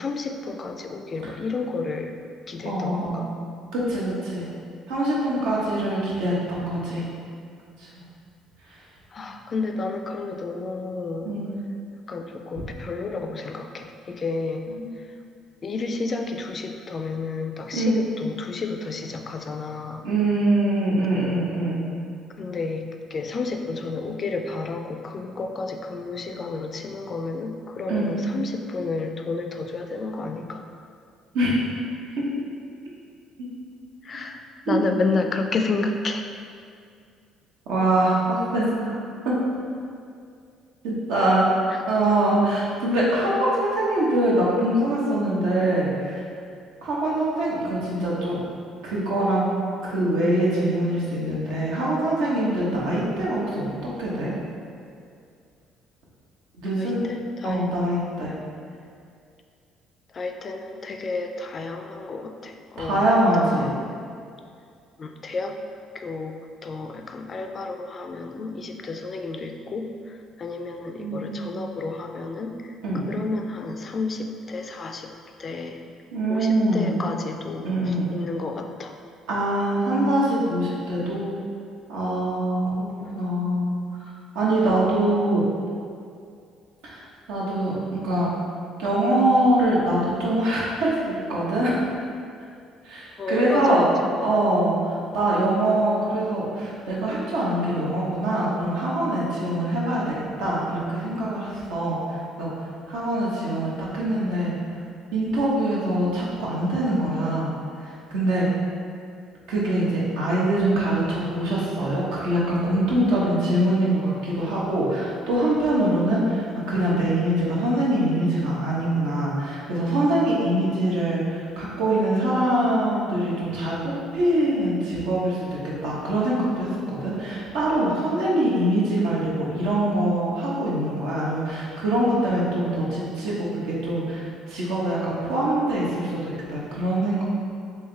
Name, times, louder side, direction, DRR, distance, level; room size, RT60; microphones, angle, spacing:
voice 1, 0.0-2.1 2.5-3.3 9.1-11.3 12.1-14.6 15.0-15.1 15.6-20.1 22.4-22.8 23.1-30.6 34.0-36.3 41.7-41.8 56.7-57.6 60.1-63.1 63.4-63.8 65.0-65.6 65.9-66.4 66.6-72.8 73.1-75.1 75.4-75.8 76.3-79.0 93.2-94.2, left 3 dB, 40° left, 5 dB, 0.3 m, -31 dB
voice 2, 2.6-3.2 3.7-4.5 4.9-7.0 7.8-7.9 11.2-11.5 14.7-14.9 17.7-18.1 20.0-21.9 27.9-28.2 31.3-31.5 32.2-32.3 34.7-34.8 37.7-38.9 39.2-39.3 40.8-41.4 41.9-46.2 46.8-48.4 48.8-49.4 49.8-54.3 56.6-57.0 57.4-58.3 62.8-63.7 71.0-71.4 72.8-73.0 76.1-77.0 77.6-78.1 79.3-81.2 81.9-82.9 83.1-83.8 84.3-85.4 86.8-88.3 88.8-91.8 92.8-93.9 94.2-102.5 102.9-104.5 105.1-107.5 107.8-108.5 109.5-125.5 125.8-137.3, right 1 dB, 85° right, -5 dB, 0.9 m, -24 dB
3.3 x 2.9 x 3.3 m, 2.3 s
supercardioid pair, 80°, 0 cm